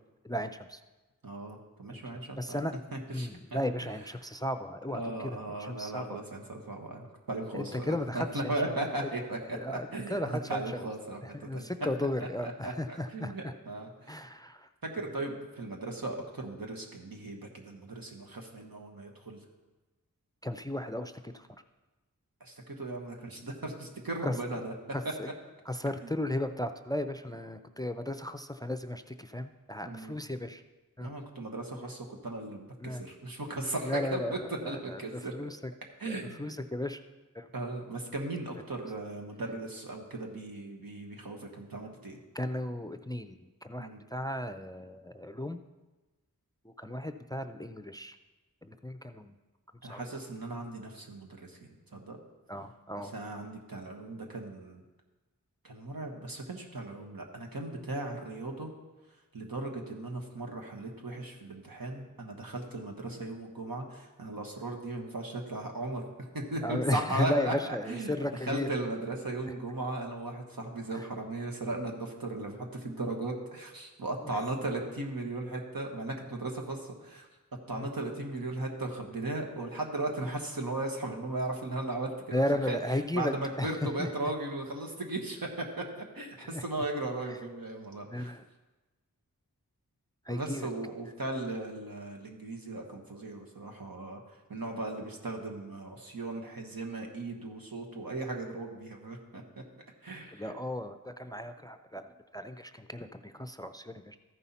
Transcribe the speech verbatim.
لا عين شمس. اه طب ماشي مع عين شمس بس عادي. انا، لا يا باشا عين شمس صعبة، اوعى تقول كده، عين اه اه شمس لا لا صعبة. خلاص، انسان صعب. طيب خلاص انت كده ما خلاص. دخلتش عين شمس، انت آه، أنت كده ما دخلتش عين طيب شمس. خلاص نروح حتة تانية. سكة ودغري اه. آه. فاكر طيب في المدرسة أكتر مدرس كان ليه هيبة كده، المدرس اللي بخاف منه أول ما يدخل؟ كان في واحد أوي اشتكيته في مرة. اشتكيته يا عم، ده مش ده اشتكي خس... ربنا خس... ده. خسرت له الهبة بتاعته. لا يا باشا أنا كنت مدرسة خاصة فلازم أشتكي، فاهم، بفلوس يا باشا. اه. أنا كنت مدرسة خاصة وكنت أنا اللي لا بتكسر، مش بكسر لا لا حاجة، كنت أنا اللي لا بتكسر. بفلوسك، بفلوسك يا باشا. آه، بس كان مين أكتر بفلوسك. آه، مدرس أو كده بي بي بيخوفك؟ أنت عملت إيه؟ كانوا اتنين، كان واحد مم. بتاع آه، علوم، وكان واحد بتاع الإنجليش. الاتنين كانوا كانوا أنا صعبين. حاسس إن أنا عندي نفس المدرسين، تصدق؟ اه بس اه. أنا عندي بتاع العلوم ده كان كان مرعب، بس ما كانش بتاع العلوم، لا أنا كان بتاع الرياضة. لدرجة إن أنا في مرة حليت وحش في الامتحان، أنا دخلت المدرسة يوم الجمعة. أنا الأسرار دي ما ينفعش تطلع عمر. صح. لا يا باشا سرك دخلت كبير. المدرسة يوم الجمعة أنا وواحد صاحبي زي الحرامية، سرقنا الدفتر اللي بنحط فيه الدرجات، وقطعناه ثلاثين مليون حتة، مع إنها كانت مدرسة خاصة. قطعناه ثلاثين مليون حتة وخبيناه، ولحد دلوقتي أنا حاسس إن هو يصحى من النوم يعرف إن أنا عملت كده، يا عشان رب خايف لا بعد ما هيجيبك. كبرت وبقيت راجل وخلصت جيش. حاسس إن هو هيجري ورايا في يوم من الأيام والله. بس و- هيجيبك. وبتاع ال- ال- الانجليزي لا كان فظيع بصراحة، من النوع بقى اللي بيستخدم عصيان حزمة ايده وصوته واي حاجة يضربك بيها، فاهم؟ ده اه ده كان معايا، كان- لا، بتاع الانجليش كان كده، كان بيكسر عصيان يا باشا.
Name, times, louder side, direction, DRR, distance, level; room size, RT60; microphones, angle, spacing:
voice 1, 0.2-0.8 1.9-2.0 2.4-2.7 3.1-6.2 7.5-8.5 9.5-10.9 11.2-13.5 14.1-14.7 20.4-21.5 24.2-24.6 24.9-25.3 25.7-30.6 31.0-31.1 32.8-33.0 33.8-35.7 36.0-37.0 37.3-37.5 42.3-45.6 46.6-48.2 48.6-49.4 49.9-50.0 52.5-53.1 66.6-68.7 70.9-71.1 74.2-74.5 77.7-77.9 82.3-84.1 86.4-86.6 87.3-87.4 88.1-88.4 90.3-90.7 100.3-104.2, left 1 dB, 10° left, 9 dB, 0.4 m, -35 dB
voice 2, 1.2-2.6 2.9-3.3 4.9-11.7 12.4-14.2 14.8-19.4 22.4-24.7 29.8-30.2 31.0-35.3 36.0-36.5 37.5-42.2 43.8-44.0 49.8-52.2 53.0-54.8 55.6-58.7 59.3-66.0 66.3-68.1 68.4-77.3 77.7-82.8 83.2-88.3 90.3-94.2 94.5-99.6 100.0-100.5, right 2 dB, 80° right, 2 dB, 1.3 m, -37 dB
13.5 x 5.6 x 4.2 m, 1.2 s
wide cardioid pair, 45°, 34 cm